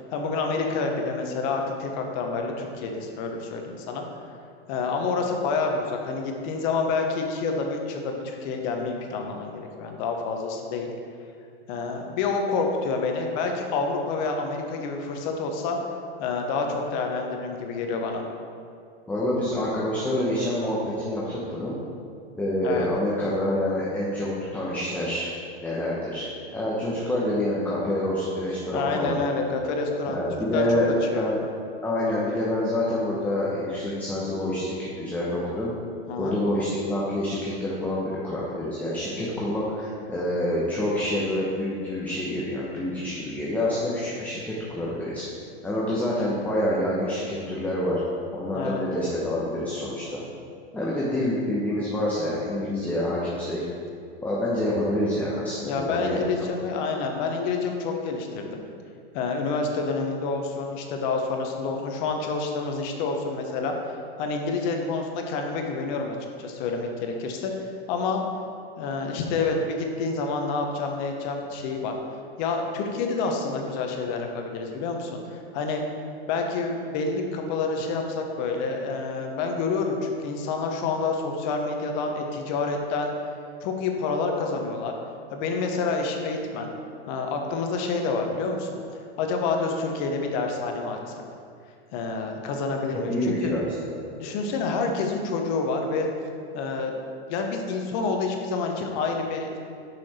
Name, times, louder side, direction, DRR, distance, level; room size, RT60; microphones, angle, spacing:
voice 1, 0.1-4.0 4.7-10.9 11.7-15.8 16.2-18.2 22.6-22.9 28.7-30.2 30.5-30.6 31.1-31.2 36.1-36.4 48.5-48.8 55.7-58.6 59.1-63.9 64.2-67.5 67.9-68.2 68.8-71.9 72.4-75.8 76.3-83.1 83.6-84.9 85.3-86.7 87.1-88.7 89.2-91.0 91.9-93.5 94.1-96.1 96.5-96.9 97.3-99.6, left 4 dB, 45° left, 3 dB, 1.0 m, -28 dB
voice 2, 19.1-21.8 22.4-25.3 25.6-26.3 26.5-29.2 30.1-31.4 31.8-35.7 36.2-45.2 45.6-48.0 48.3-50.2 50.7-53.7 54.2-56.5 93.1-93.6 93.9-94.0, left 1 dB, 5° left, -7 dB, 0.9 m, -27 dB
6.2 x 5.9 x 4.3 m, 2.3 s
hypercardioid pair, 120°, 32 cm